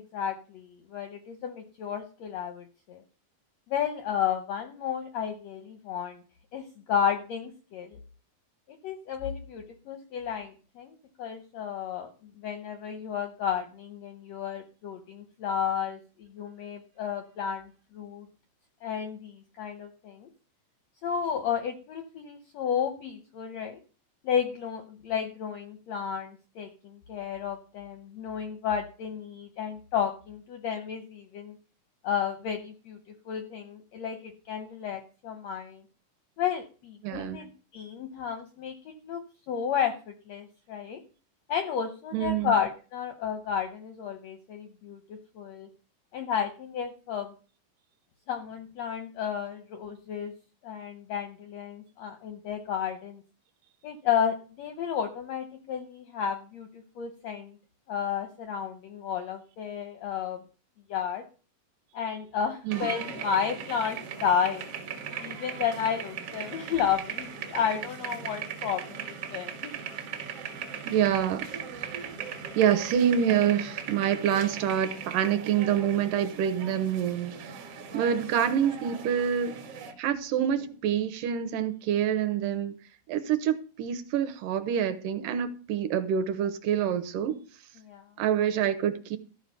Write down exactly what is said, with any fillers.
Exactly. Well, it is a mature skill, I would say. Well, uh, one more I really want is gardening skill. It is a very beautiful skill, I think, because uh, whenever you are gardening and you are floating flowers, you may uh, plant fruits and these kind of things. So uh, it will feel so peaceful, right? Like glo- like growing plants, taking care of them, knowing what they need, and talking to them is even a very beautiful thing. Like it can relax your mind. Well, people Yeah. with green thumbs make it look so effortless, right? And also their Hmm. garden, uh, garden is always very beautiful. And I think if um, someone plant uh, roses and dandelions uh, in their gardens, it uh, they will automatically have beautiful scent uh, surrounding all of their uh, yard. And uh, when my plants die, even then I look very lovely. I don't know what problem is there. Yeah. Yeah, same here. My plants start panicking the moment I bring them home. But gardening people have so much patience and care in them. It's such a peaceful hobby, I think, and a, pe- a beautiful skill also. Yeah. I wish I could keep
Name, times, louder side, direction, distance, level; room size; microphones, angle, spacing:
voice 1, 0.0-3.0 3.7-6.2 6.5-8.0 8.8-12.1 12.4-18.3 18.8-20.3 21.0-23.8 24.2-31.6 32.0-33.0 33.3-35.8 36.4-39.2 39.5-41.0 41.5-45.7 46.1-47.3 48.3-50.3 50.6-53.2 53.8-57.6 57.9-60.4 60.9-61.2 61.9-64.7 65.2-69.0 69.3-69.8 87.8-88.0, left 8 dB, 80° left, 1.5 m, -32 dB
voice 2, 37.0-37.4 42.1-42.5 62.7-62.9 70.8-72.1 72.6-77.6 77.9-79.5 80.0-82.8 83.1-87.4 88.2-89.2, right 9 dB, 75° right, 2.3 m, -27 dB
sound 1, 62.7-79.9, right 7 dB, 55° right, 2.0 m, -39 dB
13.5 x 4.9 x 6.7 m
omnidirectional pair, 4.0 m